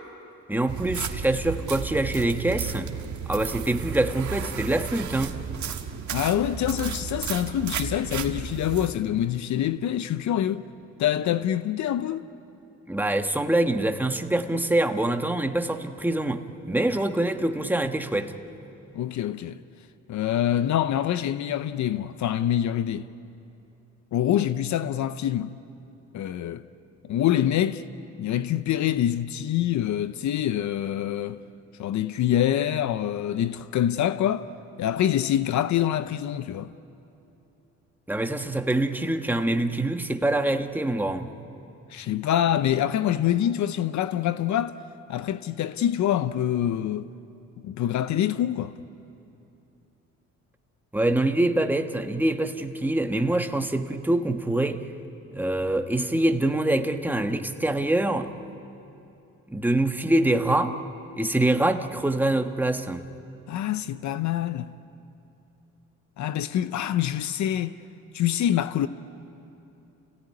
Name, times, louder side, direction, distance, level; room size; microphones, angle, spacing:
voice 1, 0.5-2.9 3.3-5.4 12.9-18.3 38.1-41.3 50.9-54.8 55.3-58.3 59.5-60.8 61.2-63.1, right 1 dB, 5° right, 1.3 m, -25 dB
sound 1, 0.7-8.9, right 7 dB, 70° right, 1.6 m, -33 dB
voice 2, 6.1-10.7 11.0-12.2 18.9-19.6 20.1-23.1 24.1-25.6 26.1-26.6 27.0-27.8 28.2-31.4 31.8-34.5 34.8-36.7 41.9-44.8 45.1-47.1 47.6-48.7 63.5-64.7 66.2-67.8 68.1-68.9, left 11 dB, 70° left, 0.7 m, -25 dB
29.0 x 17.0 x 9.6 m
cardioid pair, 90°, 30 cm